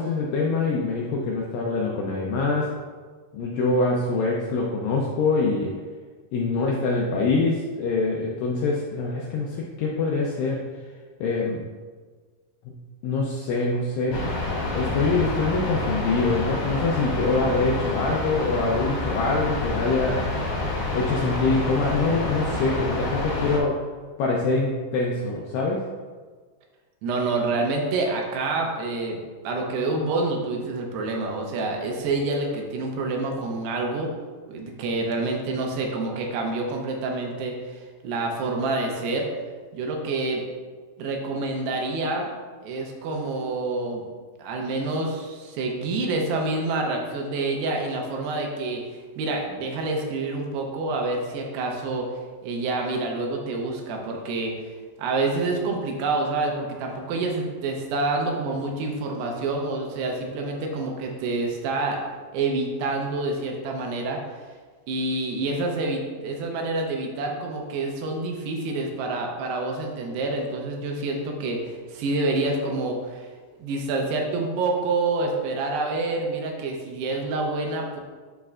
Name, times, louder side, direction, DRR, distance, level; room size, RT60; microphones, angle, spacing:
voice 1, 0.0-2.7 3.3-5.7 6.3-10.9 11.2-11.7 13.0-14.3 14.7-20.6 20.9-23.8 24.2-25.9, left 3 dB, 85° left, -2 dB, 2.0 m, -24 dB
sound 1, 14.1-23.6, left 2 dB, 60° left, 2.2 m, -28 dB
voice 2, 27.0-34.1 34.5-39.3 39.7-40.4 41.0-42.3 42.6-44.1 44.4-52.1 52.4-54.5 55.0-62.0 62.3-64.2 64.9-73.3 73.6-78.0, right 3 dB, 80° right, 1 dB, 2.9 m, -27 dB
10.5 x 4.3 x 2.4 m, 1.5 s
omnidirectional pair, 4.7 m